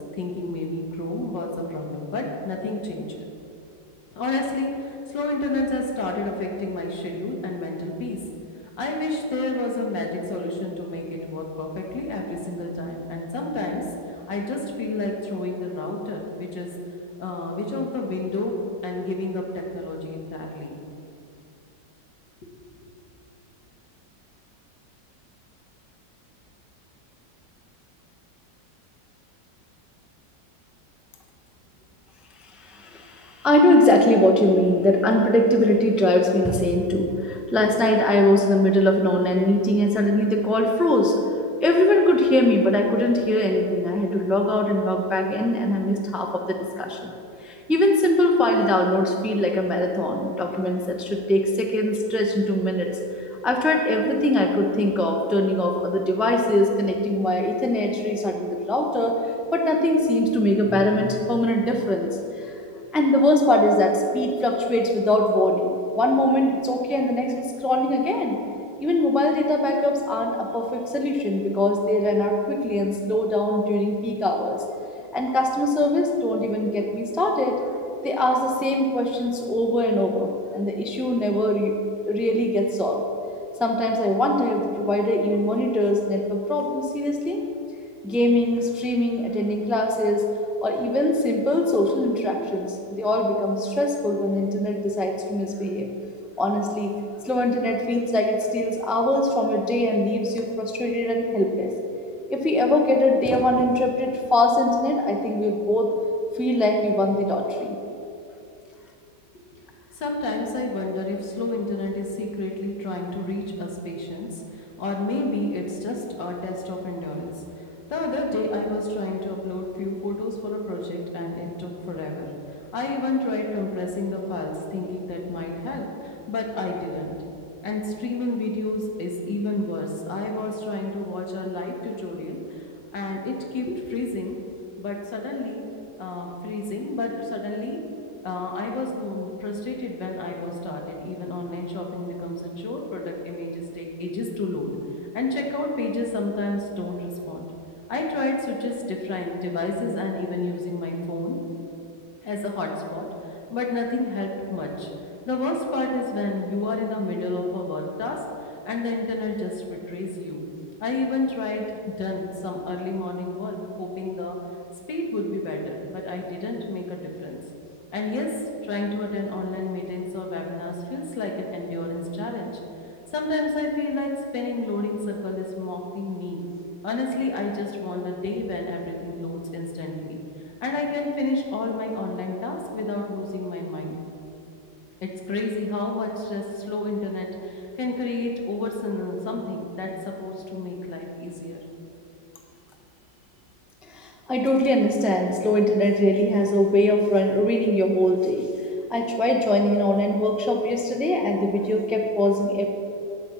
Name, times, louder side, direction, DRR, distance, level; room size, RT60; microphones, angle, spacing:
voice 1, 0.2-3.0 4.1-8.2 8.8-13.8 14.1-16.7 17.2-18.5 18.8-20.7 109.9-117.3 117.6-122.3 122.7-127.1 127.6-132.6 132.9-135.6 136.0-137.8 138.2-144.7 145.1-147.5 147.9-151.4 152.2-154.9 155.3-160.4 160.8-164.4 164.9-167.4 167.9-168.3 168.6-172.5 173.1-176.4 176.8-180.2 180.6-184.0 185.0-191.7, left 2 dB, 75° left, 1 dB, 2.2 m, -29 dB
voice 2, 32.6-41.2 41.6-47.1 47.4-52.9 53.2-59.2 59.5-62.1 62.4-62.5 62.9-68.4 68.8-74.6 75.1-77.6 78.0-81.7 82.1-83.0 83.6-87.4 88.0-90.3 90.6-95.9 96.4-96.9 97.2-101.7 102.3-105.9 106.3-107.8 193.9-198.5 198.9-202.6, left 1 dB, ahead, 2 dB, 0.7 m, -22 dB
10.5 x 8.4 x 7.2 m, 2.7 s
omnidirectional pair, 2.0 m